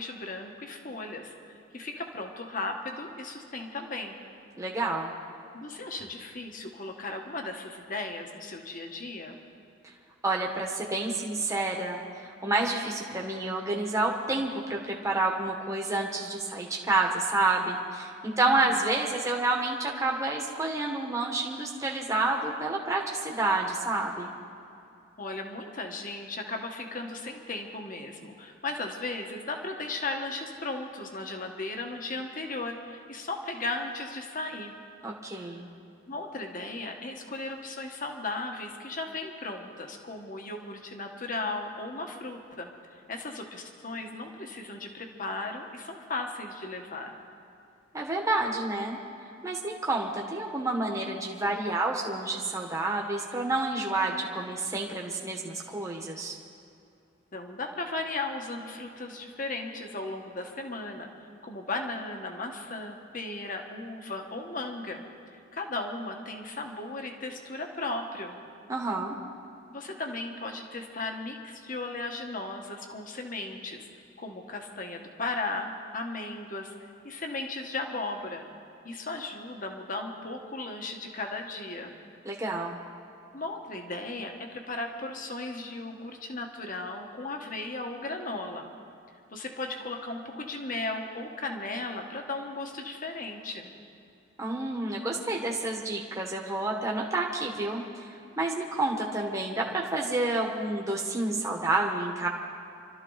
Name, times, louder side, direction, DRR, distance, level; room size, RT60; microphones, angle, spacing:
voice 1, 0.0-4.2 5.5-9.4 18.4-18.7 25.2-34.7 35.4-35.5 36.1-47.2 57.3-61.1 61.4-65.0 65.3-68.4 69.7-73.9 74.2-76.7 77.0-78.4 78.8-81.9 83.3-88.7 89.3-93.8, left 2 dB, 40° left, 3 dB, 1.5 m, -36 dB
voice 2, 4.6-5.1 10.2-24.3 35.0-35.7 47.9-49.0 49.4-56.4 68.7-69.1 82.2-82.8 94.4-102.3, right 2 dB, 15° right, 0 dB, 1.4 m, -29 dB
26.5 x 13.0 x 4.1 m, 2.6 s
head